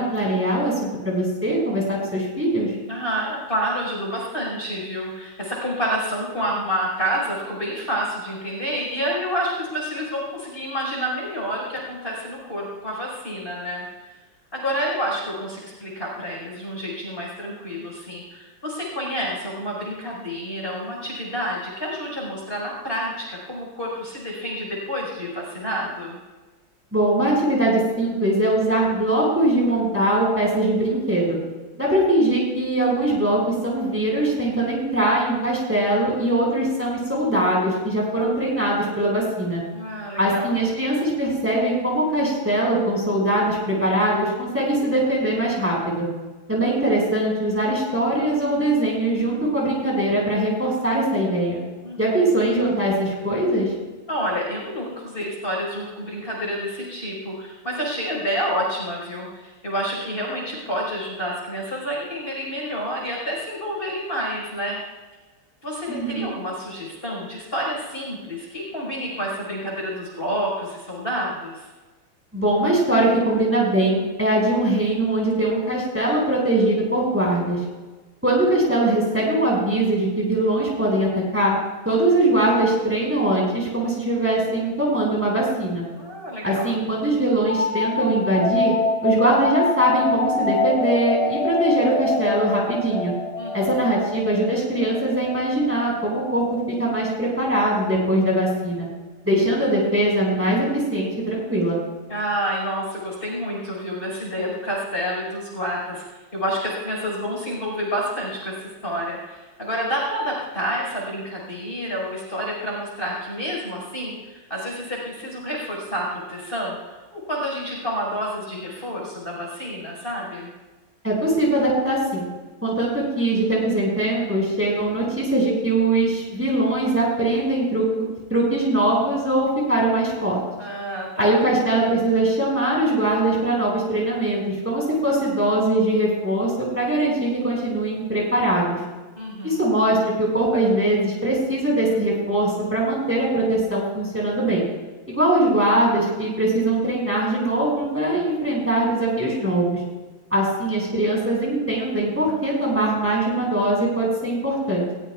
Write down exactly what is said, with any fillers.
Clarear o assunto pra você, conversar com seus filhos? Aham, claro, ajudou bastante, viu. Essa comparação com arrumar a casa ficou bem fácil de entender, e aí eu acho que os meus filhos vão conseguir imaginar melhor o que acontece no corpo com a vacina, né. Agora eu acho que eu consigo explicar para eles de um jeitinho mais tranquilo, assim. Você conhece alguma brincadeira, alguma atividade que ajude a mostrar na prática como o corpo se defende depois de vacinado? Bom, uma atividade simples é usar blocos de montar ou peças de brinquedo. Dá para fingir que alguns blocos são vírus tentando entrar em um castelo e outros são os soldados que já foram treinados pela vacina. Ah, Assim, legal. as crianças percebem como o castelo com soldados preparados consegue se defender mais rápido. Também é interessante usar histórias ou desenhos junto com a brincadeira para reforçar essa ideia. Já pensou em juntar essas coisas? Olha, eu nunca usei histórias junto com brincadeira desse tipo, mas achei a ideia ótima, viu? Eu acho que realmente pode ajudar as crianças a entenderem melhor e até se envolverem mais, né? Você teria Uhum. alguma sugestão de história simples que combine com essa brincadeira dos blocos e soldados? Bom, uma história que combina bem é a de um reino onde tem um castelo protegido por guardas. Quando o castelo recebe um aviso de que vilões podem atacar, todos os guardas treinam antes como se estivessem tomando uma vacina. Ah, legal. Assim, quando os vilões tentam invadir, os guardas já sabem como se defender e proteger o castelo rapidinho. Essa Hum. narrativa ajuda as crianças a imaginar como o corpo fica mais preparado depois da vacina, deixando a defesa mais eficiente e tranquila. Ai, nossa, eu gostei muito, viu, dessa ideia do castelo e dos guardas. Eu acho que as crianças vão se envolver bastante com essa história. Agora, dá para adaptar essa brincadeira ou história para mostrar que, mesmo assim, às vezes é preciso reforçar a proteção? Ou quando a gente toma doses de reforço da vacina, sabe? É possível adaptar sim, contanto que de tempos em tempos chegam notícias de que os vilões aprendem tru- truques novos ou ficaram mais fortes. Ah, Aí o tá. castelo precisa chamar os guardas para novos treinamentos, como se fosse doses de reforço para garantir que continuem preparados. Isso Uhum. mostra que o corpo às vezes precisa desse reforço para manter a proteção funcionando bem, igual os guardas que precisam treinar de novo para enfrentar desafios novos. Assim, as crianças entendem por que tomar mais de uma dose pode ser importante.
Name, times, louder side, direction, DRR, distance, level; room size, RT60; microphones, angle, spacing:
voice 1, 0.0-2.8 26.9-31.4 31.8-39.6 40.2-46.1 46.5-51.6 52.0-53.7 65.9-66.3 72.3-77.6 78.2-81.6 81.8-85.8 86.4-88.7 89.0-93.1 93.5-98.9 99.2-101.8 121.0-122.3 122.6-130.4 131.2-138.8 139.4-144.6 145.1-149.8 150.3-154.9, right 1 dB, 5° right, -4 dB, 5.6 m, -21 dB
voice 2, 2.9-13.8 14.5-26.2 39.7-40.6 51.8-52.3 54.1-64.8 65.6-71.7 85.9-86.7 93.4-93.8 102.1-106.0 106.3-120.5 130.6-131.4 139.2-139.7, equal, 25° left, -3 dB, 5.4 m, -29 dB
sound 1, 87.5-96.9, left 3 dB, 55° left, 0.3 m, -25 dB
22.0 x 19.5 x 2.4 m, 1.3 s
omnidirectional pair, 2.2 m